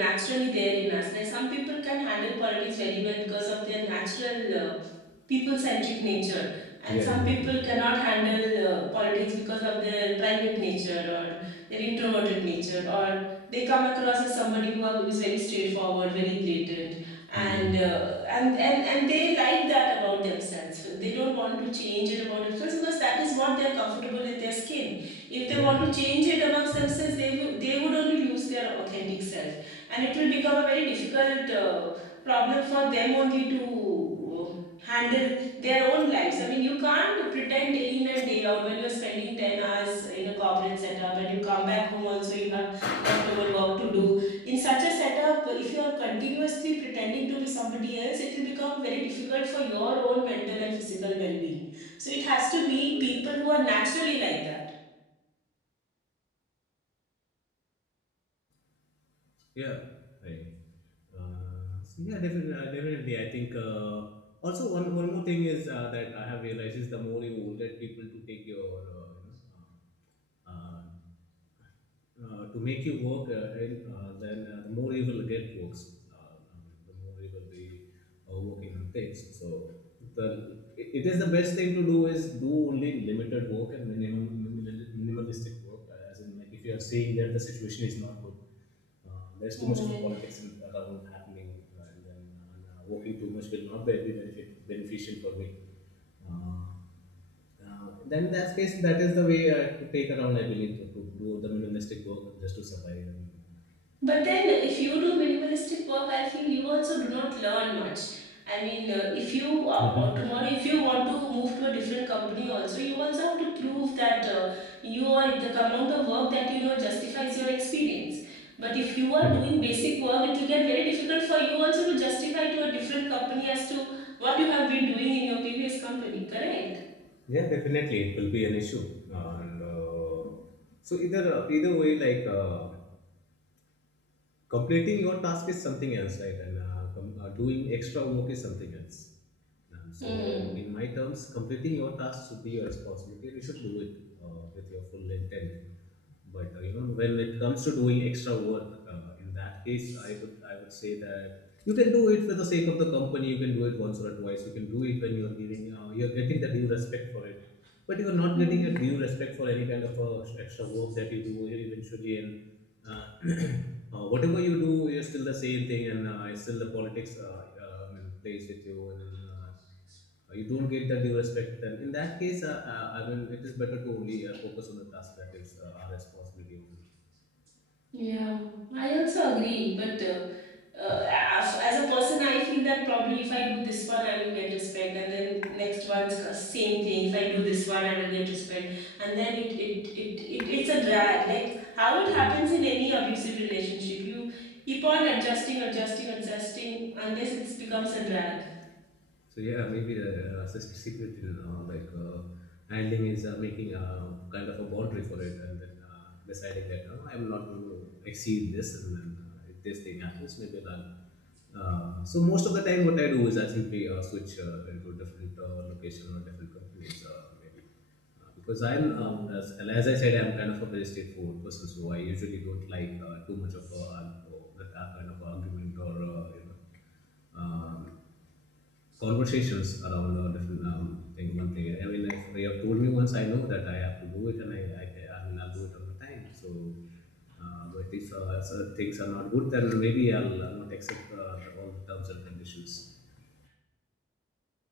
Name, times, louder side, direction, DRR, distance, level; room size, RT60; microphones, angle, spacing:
voice 1, 0.0-4.7 5.3-13.2 13.5-34.5 34.8-54.6 89.6-90.1 104.0-126.7 140.0-140.5 158.3-158.6 177.9-180.4 180.7-198.4 218.9-219.3, right 1 dB, 60° right, -7 dB, 3.8 m, -28 dB
voice 2, 6.9-7.6 17.3-17.8 22.1-22.2 25.5-25.9 26.7-27.1 38.1-38.3 42.8-43.7 52.5-53.3 59.6-59.9 60.2-60.5 61.1-64.1 64.4-69.2 69.6-69.7 70.5-70.9 72.2-75.9 76.1-76.7 77.0-77.8 78.3-88.3 89.0-95.5 96.2-96.7 97.6-103.6 109.8-110.2 118.8-119.5 122.4-122.5 122.8-122.9 127.3-130.5 130.8-132.8 134.5-139.1 139.7-143.9 144.2-145.5 146.3-151.3 151.7-157.4 157.9-162.3 162.8-163.6 163.9-169.5 170.3-176.8 180.9-181.0 185.4-185.6 190.4-190.6 192.2-192.3 194.7-194.8 199.4-202.2 202.7-210.9 211.5-217.6 218.2-226.6 227.3-227.9 229.0-236.7 237.4-242.9, left 2 dB, 65° left, 4 dB, 0.7 m, -32 dB
11.0 x 7.3 x 5.5 m, 1.0 s
head